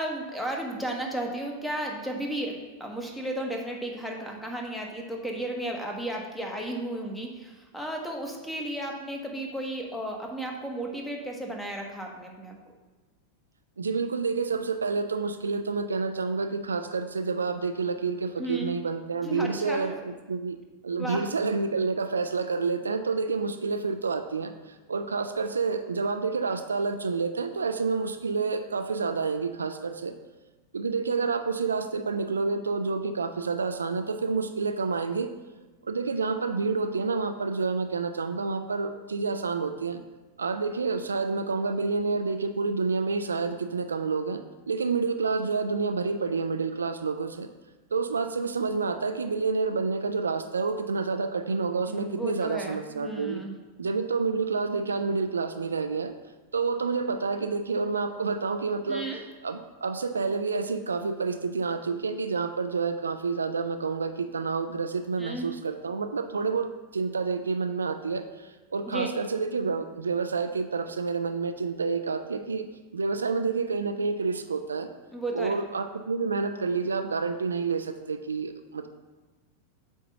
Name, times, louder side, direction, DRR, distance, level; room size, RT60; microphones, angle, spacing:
voice 1, 0.0-12.6 18.4-18.7 19.2-20.0 21.0-21.3 51.9-53.5 58.9-59.2 65.2-65.5 68.9-69.1 75.1-75.6, right 1 dB, 5° left, 1 dB, 1.0 m, -34 dB
voice 2, 13.8-20.6 20.8-30.1 30.7-35.3 35.9-40.0 40.4-44.4 44.7-47.5 47.9-53.4 53.8-56.1 56.5-72.7 72.9-74.9 75.3-78.9, right 4 dB, 75° right, 8 dB, 0.3 m, -29 dB
7.8 x 2.7 x 5.4 m, 1.2 s
figure-of-eight pair, 90°, 0 cm